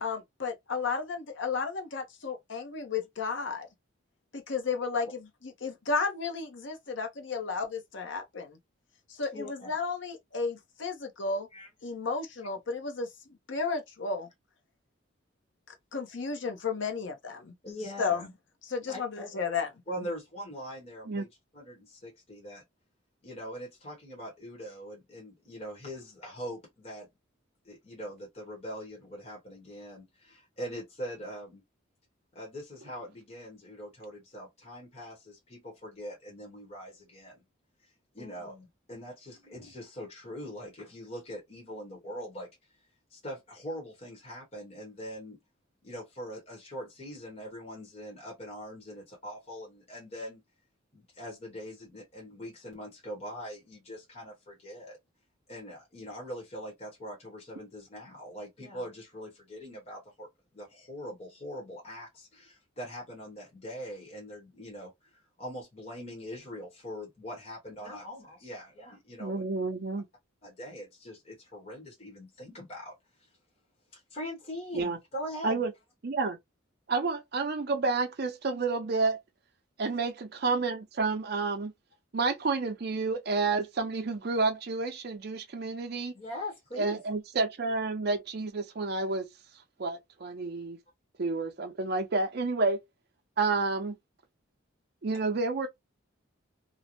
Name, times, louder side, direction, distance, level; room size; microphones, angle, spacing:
voice 1, 0.0-3.7 4.3-8.6 9.1-11.5 11.8-13.1 13.5-14.3 15.9-17.5 18.0-18.3 18.6-19.7, left 4 dB, 65° left, 0.7 m, -33 dB
voice 2, 9.3-9.7 11.5-11.7 17.6-18.3 18.9-19.5 19.9-21.3 21.5-22.6 23.2-27.1 27.6-31.6 32.3-37.4 37.8-42.5 43.1-45.4 45.8-50.4 50.9-55.0 55.5-69.4 70.4-73.3 73.9-75.6 86.1-87.0, equal, 30° left, 0.9 m, -42 dB
voice 3, 69.2-70.1 74.7-75.0 75.4-75.7 76.0-76.4 76.9-79.2 79.8-81.7 82.1-86.1 86.8-89.3 89.8-90.8 91.2-92.8 93.4-94.0 95.0-95.7, right 3 dB, 50° right, 0.5 m, -30 dB
2.5 x 2.0 x 2.8 m
head